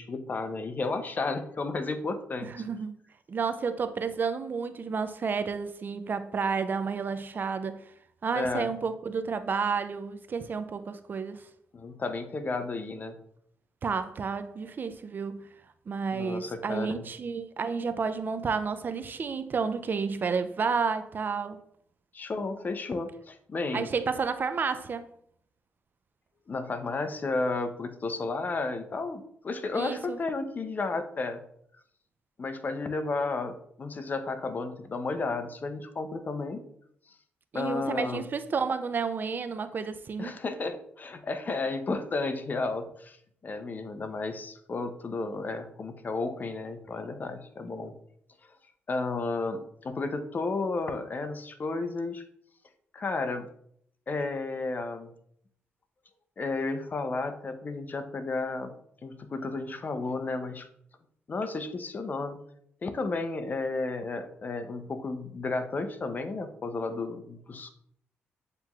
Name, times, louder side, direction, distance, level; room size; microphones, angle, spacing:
voice 1, 0.0-2.6 8.3-8.7 11.7-13.2 16.1-17.1 22.1-23.9 26.5-31.4 32.4-36.6 37.5-38.2 40.2-43.2 43.4-47.9 48.9-52.2 52.9-53.5 54.1-55.1 56.4-58.7 59.0-60.7 61.3-62.4 62.8-67.7, left 3 dB, 40° left, 0.6 m, -32 dB
voice 2, 2.5-3.0 3.3-7.8 8.2-11.5 13.8-15.5 15.9-21.6 23.7-25.1 29.7-30.2 37.5-40.3, right 5 dB, 45° right, 0.4 m, -31 dB
7.4 x 3.0 x 2.4 m
cardioid pair, 75°, 5 cm